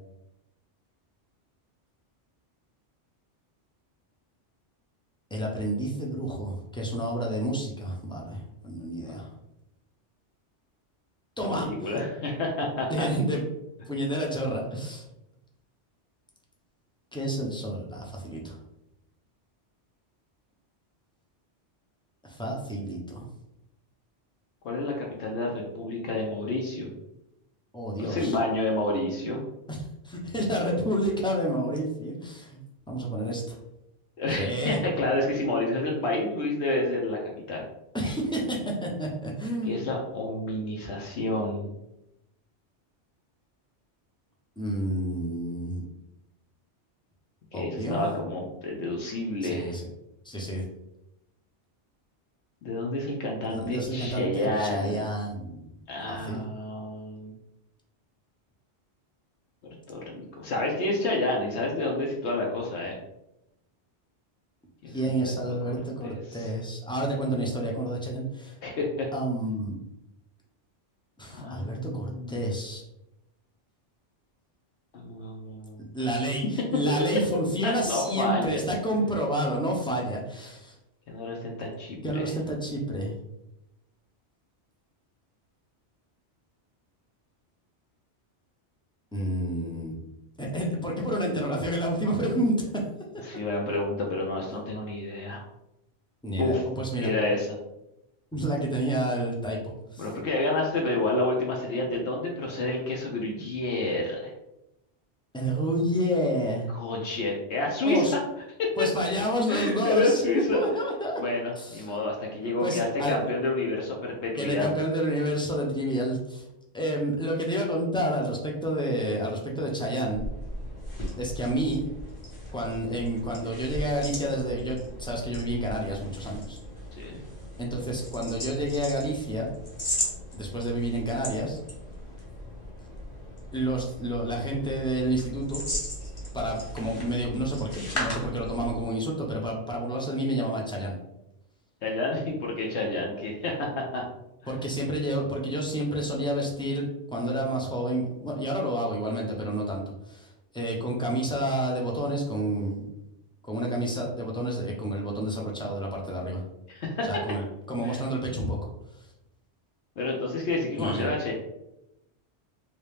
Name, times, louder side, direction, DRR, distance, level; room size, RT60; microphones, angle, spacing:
voice 1, 5.3-9.3 11.4-12.0 12.9-13.4 13.9-15.0 17.1-18.6 22.2-23.3 27.7-28.4 29.7-32.6 32.9-33.6 34.3-34.8 37.9-39.8 44.6-45.8 47.5-48.0 49.4-49.9 50.2-50.6 53.5-55.7 56.1-56.4 64.9-68.6 69.1-69.8 71.2-72.8 75.9-80.7 82.0-83.1 89.1-90.0 90.4-92.7 96.2-97.1 98.3-100.1 105.3-106.7 107.8-108.2 108.8-111.2 111.5-112.0 112.6-113.2 114.4-116.5 116.7-120.3 121.2-121.9 122.5-126.6 127.6-129.5 130.3-131.6 133.5-135.6 136.3-140.9 144.5-152.8 153.5-156.4 157.1-158.6 159.0-159.1 160.8-161.1, right 1 dB, 5° left, -2 dB, 0.4 m, -29 dB
voice 2, 11.5-13.1 24.6-26.9 28.0-29.4 34.2-37.2 37.5-37.6 39.7-41.7 47.5-49.7 52.6-55.0 55.9-57.3 59.9-62.9 64.8-65.6 66.0-66.5 68.6-69.1 71.3-72.4 74.9-75.9 77.6-78.6 81.1-82.3 93.2-95.4 96.4-96.6 97.0-97.5 100.0-104.3 106.7-108.1 108.6-108.7 109.5-110.6 111.2-114.7 127.0-127.2 141.8-144.0 156.7-157.1 157.8-158.0 158.4-158.5 160.0-161.3, left 2 dB, 75° left, -1 dB, 0.9 m, -29 dB
sound 1, 120.0-138.9, left 1 dB, 30° left, 1.0 m, -37 dB
3.3 x 2.7 x 3.3 m, 0.88 s
omnidirectional pair, 1.2 m